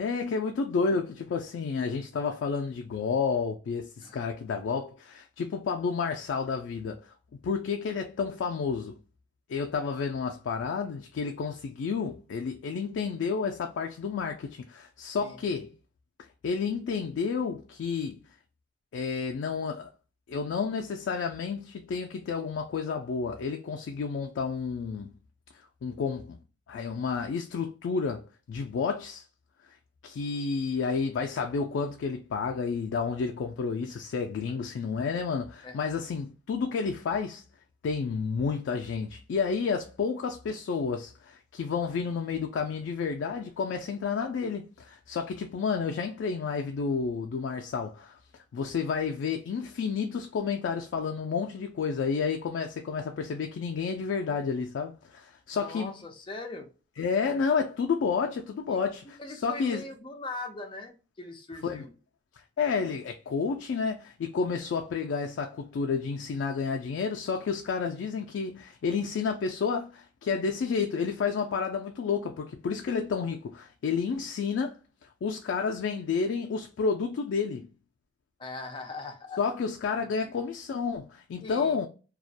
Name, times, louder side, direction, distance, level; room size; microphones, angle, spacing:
voice 1, 0.0-7.0 7.4-9.0 9.5-15.7 16.4-18.2 18.9-19.9 20.3-25.1 25.8-26.4 26.7-28.2 28.5-29.2 30.0-37.4 37.8-48.2 48.5-55.9 57.0-59.8 61.6-61.8 62.6-74.8 75.2-77.7 79.4-81.9, left 5 dB, 90° left, 0.3 m, -30 dB
voice 2, 15.2-15.7 34.5-34.6 35.6-35.8 55.5-56.7 58.7-61.9 78.4-79.4 80.0-80.4 81.4-81.8, left 2 dB, 30° left, 0.5 m, -41 dB
2.3 x 2.1 x 2.6 m
head